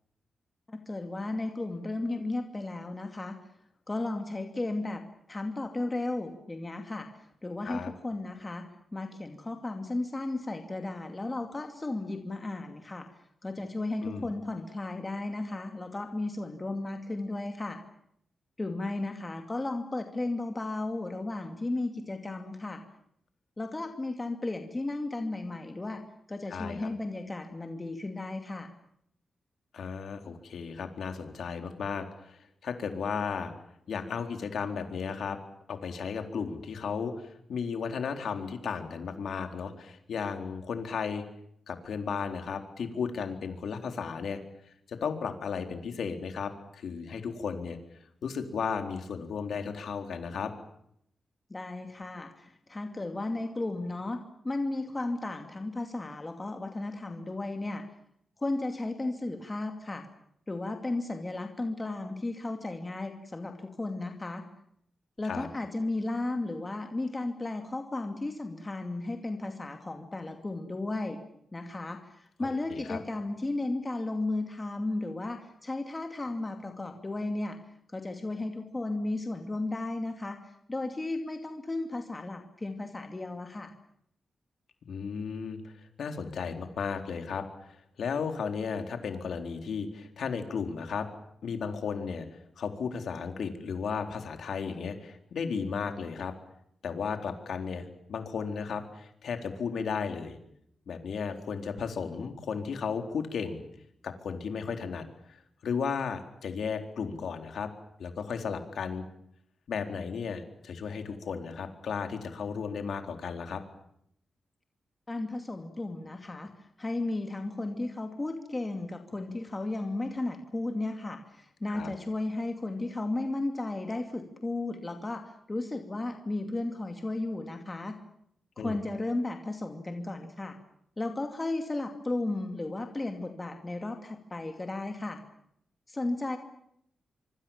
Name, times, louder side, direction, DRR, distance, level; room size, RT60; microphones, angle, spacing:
voice 1, 0.7-3.3 3.9-5.0 5.3-7.1 7.4-8.6 8.9-13.1 13.4-17.8 18.6-22.8 23.6-26.0 26.3-28.7 51.5-57.8 58.4-60.0 60.5-64.4 65.2-71.2 71.5-77.6 77.9-83.7 115.1-116.5 116.8-125.2 125.5-127.9 128.6-130.6 131.0-135.2 135.9-136.4, left 2 dB, 20° left, 5 dB, 2.5 m, -34 dB
voice 2, 29.7-33.5 33.9-35.4 35.7-41.2 41.7-44.4 44.9-47.8 48.2-50.5 65.3-65.5 72.4-73.0 84.9-85.7 86.0-91.1 91.4-92.2 92.6-96.3 96.8-100.4 100.9-103.6 104.0-107.7 108.0-109.0 109.7-113.6 121.7-121.9 128.6-128.8, left 6 dB, 75° left, 6 dB, 4.1 m, -34 dB
25.5 x 25.0 x 7.4 m, 0.73 s
wide cardioid pair, 145°, 0 cm